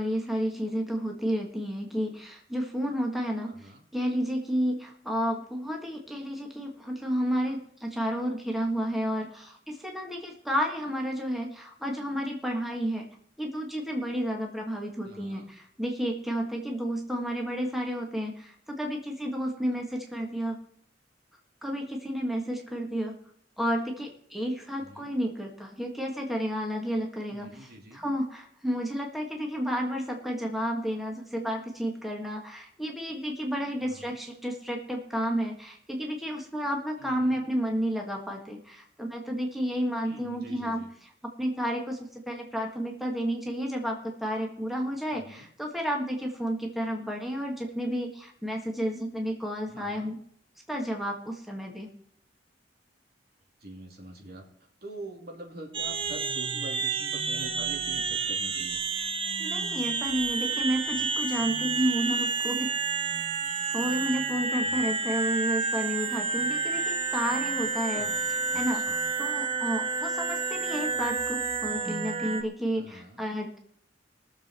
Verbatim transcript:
ये सारी चीज़ें तो होती रहती हैं कि जो फ़ोन होता है ना, कह लीजिए कि अ, बहुत ही कह लीजिए कि मतलब हमारे चारों ओर घिरा हुआ है और इससे ना देखिए कार्य हमारा जो है और जो हमारी पढ़ाई है, ये दो चीज़ें बड़ी ज़्यादा प्रभावित होती हैं। देखिए क्या होता है कि दोस्त तो हमारे बड़े सारे होते हैं, तो कभी किसी दोस्त ने मैसेज कर दिया, कभी किसी ने मैसेज कर दिया और देखिए एक साथ कोई नहीं करता, ये कैसे करेगा, अलग ही अलग करेगा। तो मुझे लगता है कि देखिए बार-बार सबका जवाब देना, सबसे बातचीत करना, ये भी एक देखिए बड़ा ही डिस्ट्रैक्श डिस्ट्रैक्टिव काम है, क्योंकि देखिए उसमें आप ना काम में अपने मन नहीं लगा पाते। तो मैं तो देखिए यही मानती हूँ कि हाँ, अपने कार्य को सबसे पहले प्राथमिकता देनी चाहिए, जब आपका कार्य पूरा हो जाए, तो फिर आप देखिए फ़ोन की तरफ बढ़ें और जितने भी मैसेजेज़, जितने भी कॉल्स आए हों, उसका जवाब उस समय दें। जी, मैं समझ गया। तो मतलब क्या आप हर छोटी वाइब्रेशन पर फ़ोन उठा लेती हैं चेक करने के लिए? नहीं, ऐसा नहीं है। देखिए, मैं तो जिसको जानती भी हूँ ना, उसको भी वो भी मुझे फ़ोन करता रहता है, वो भी मैं उसका नहीं उठाती हूँ क्योंकि देखिए कार्य होता है, है ना? तो अ, वो समझते नहीं हैं इस बात को और कहीं न कहीं देखिए हाँ, हाँ। अ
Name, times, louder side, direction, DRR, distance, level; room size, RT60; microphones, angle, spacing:
voice 1, 0.0-3.5 3.9-13.1 13.4-20.6 21.6-23.1 23.6-41.1 41.4-42.0 42.3-50.2 50.7-51.9 59.4-62.7 63.7-73.6, equal, ahead, 1 dB, 1.7 m, -31 dB
voice 2, 3.5-3.8 15.0-15.5 24.8-25.1 27.3-28.1 33.8-34.2 37.0-37.4 40.0-40.9 45.1-45.5 49.7-50.1 53.6-54.5 54.8-58.8 64.6-64.9 67.6-69.1 69.4-69.5 72.8-73.2, right 2 dB, 60° right, 1 dB, 3.0 m, -45 dB
sound 1, 55.7-72.4, right 4 dB, 30° right, 1.1 m, -30 dB
21.0 x 7.3 x 4.5 m, 0.65 s
head